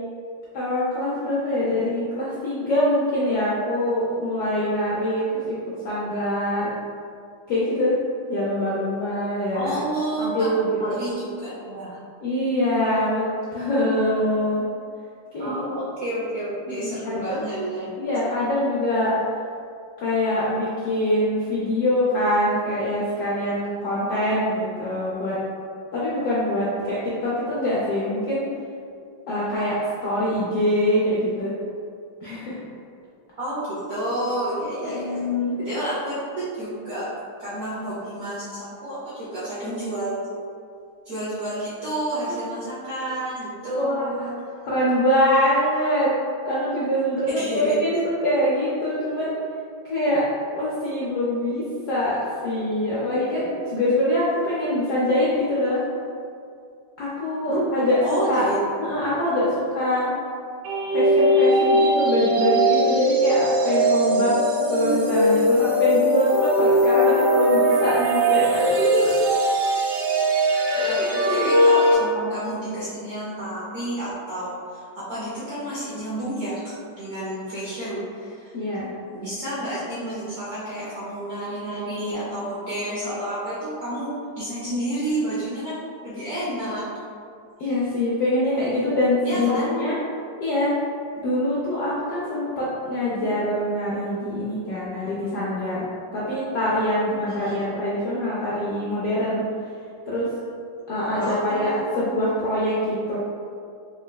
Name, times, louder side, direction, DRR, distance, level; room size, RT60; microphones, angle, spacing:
voice 1, 0.5-5.5 5.8-6.7 7.5-7.9 8.3-9.8 10.2-10.8 12.2-13.3 13.5-14.6 15.3-15.6 16.9-17.4 18.0-19.1 20.0-25.4 25.9-28.4 29.3-31.5 32.2-32.6 34.8-35.5 42.3-42.4 43.8-44.1 44.7-46.1 46.4-49.3 49.9-50.2 50.5-55.8 57.0-58.5 58.8-60.1 60.9-64.3 64.7-69.1 70.7-71.7 78.5-78.9 87.6-90.0 90.4-90.7 91.2-95.8 96.1-99.4 100.1-100.3 100.9-103.2, left 1 dB, 75° left, -8 dB, 0.9 m, -24 dB
voice 2, 9.5-10.5 10.8-12.0 15.4-17.9 33.4-35.2 35.6-37.1 37.4-40.2 41.0-44.4 47.3-48.0 57.5-57.7 58.0-58.6 70.9-78.5 79.1-86.8 89.2-89.7 97.2-97.7 101.2-102.1, right 1 dB, 65° right, -10 dB, 0.9 m, -30 dB
sound 1, 60.6-71.9, right 1 dB, 85° right, 1.5 m, -20 dB
4.1 x 3.1 x 2.2 m, 2.3 s
omnidirectional pair, 2.4 m